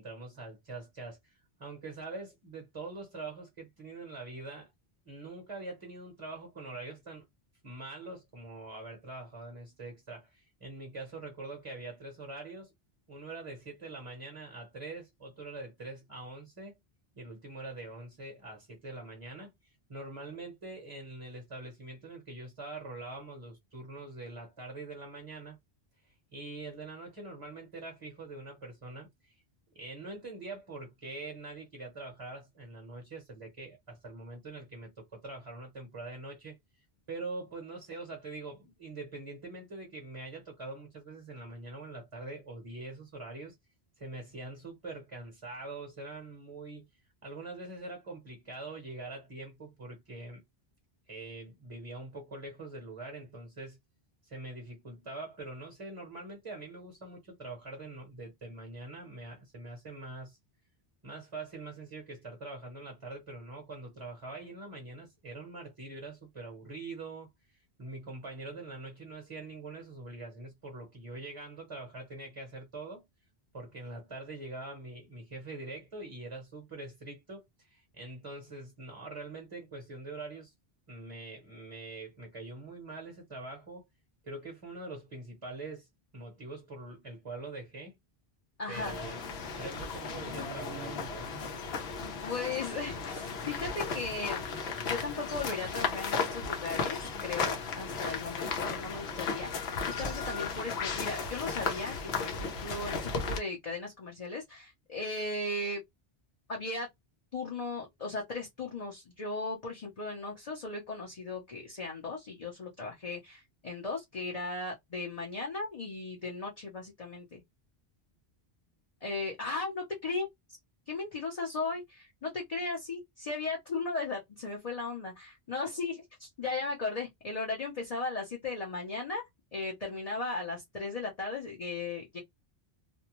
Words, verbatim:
entramos al chas, chas. Aunque sabes, de todos los trabajos que he tenido en la vida, nunca había tenido un trabajo con horarios tan malos como haber trabajado en este extra. En mi caso recuerdo que había tres horarios, uno era de siete de la mañana a tres, otro era de tres a once y el último era de once a siete de la mañana. Normalmente en el establecimiento en el que yo estaba rolábamos los turnos de la tarde y de la mañana y el de la noche normalmente era fijo de una persona. Eh, no entendía por qué nadie quería trabajar en la noche hasta el día que, hasta el momento en el que me tocó trabajar una temporada de noche, pero pues no sé, o sea, te digo, independientemente de que me haya tocado muchas veces en la mañana o en la tarde, odié esos horarios, se me hacían súper cansados, eran muy, algunas veces era complicado llegar a tiempo porque eh, vivía un poco lejos del lugar, entonces se me dificultaba, pero no sé, normalmente a mí me gusta mucho trabajar de, no- de, de mañana, me, ha- se me hace más, más fácil, más sencillo que estar trabajando en la tarde, pero no, cuando trabajaba ahí en la mañana era un martirio, era súper aburrido, mi compañero de la noche no hacía ninguna de sus obligaciones, por lo que yo llegando a trabajar tenía que hacer todo, porque en la tarde llegaba mi, mi jefe directo y era súper estricto, entonces no, realmente en cuestión de horarios me, me, me cayó muy mal ese trabajo. Creo que fue uno de los principales motivos por el cual lo dejé, pero Ajá. después sí volví a trabajar en la noche. Pues fíjate que yo tampoco volvería a trabajar en estos lugares, creo, hasta el momento no me gustaría. Justamente también por esto, mira, yo no sabía que, por ejemplo, en este tipo de cadenas comerciales eh, había turno, o sea, tres turnos. Yo, por ejemplo, en Oxxo solo he conocido que sean dos y yo solo trabajé en dos, que era de mañana y de noche, básicamente. Eh, ah, no te creas, qué mentirosa soy, no te creas, sí, sí había turno de la, se me fue la onda, no, sí, ya, ya me acordé, el horario empezaba a las siete de la mañana, eh, terminaba a las tres de la tarde, eh,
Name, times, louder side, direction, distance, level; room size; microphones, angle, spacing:
voice 1, 0.0-4.7 5.0-7.2 7.6-12.7 13.1-16.8 17.2-25.6 26.0-29.4 29.7-43.5 44.0-46.9 47.2-50.4 51.1-53.8 54.2-60.4 61.0-73.0 73.5-80.5 80.9-83.8 84.2-85.9 86.1-88.0 88.7-89.3 89.5-91.3, right 2 dB, 35° right, 0.9 m, -44 dB
voice 2, 88.6-89.0 92.2-94.4 94.8-105.8 106.5-106.9 107.3-117.4 119.0-120.3 120.9-129.2 129.5-132.2, left 3 dB, 40° left, 0.7 m, -37 dB
sound 1, 88.7-103.4, left 5 dB, 80° left, 1.0 m, -35 dB
2.6 x 2.1 x 2.9 m
omnidirectional pair, 1.0 m